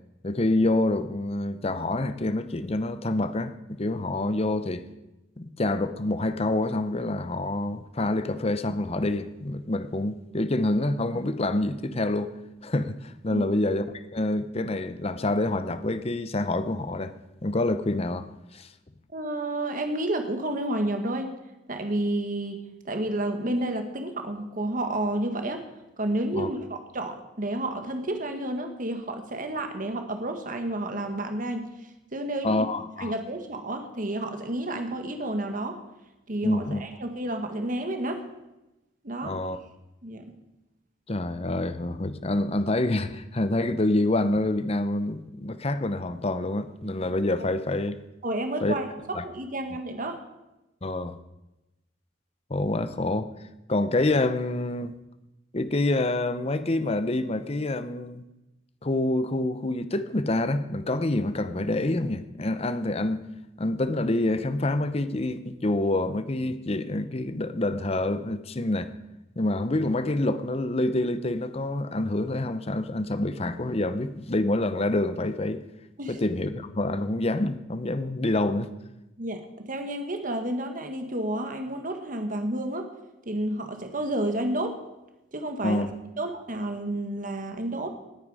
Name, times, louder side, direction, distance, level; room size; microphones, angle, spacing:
voice 1, 0.2-4.8 5.4-12.3 12.6-13.8 14.1-17.1 17.4-18.7 26.3-26.5 32.4-33.1 36.4-36.8 39.2-39.6 41.1-48.0 48.6-48.8 49.1-49.2 50.8-51.2 52.5-53.3 53.7-54.9 55.5-58.2 58.8-63.2 63.6-68.9 69.4-75.6 76.1-78.7 85.6-85.9, left 2 dB, 35° left, 0.8 m, -27 dB
voice 2, 19.1-21.3 21.7-25.6 26.0-31.7 32.1-32.6 33.0-35.8 36.3-38.2 39.0-39.4 40.0-40.3 48.2-48.9 49.2-50.2 76.0-76.2 79.2-82.9 83.2-84.8 85.3-85.8 86.2-87.9, right 1 dB, 45° right, 1.5 m, -30 dB
19.0 x 9.3 x 4.9 m
head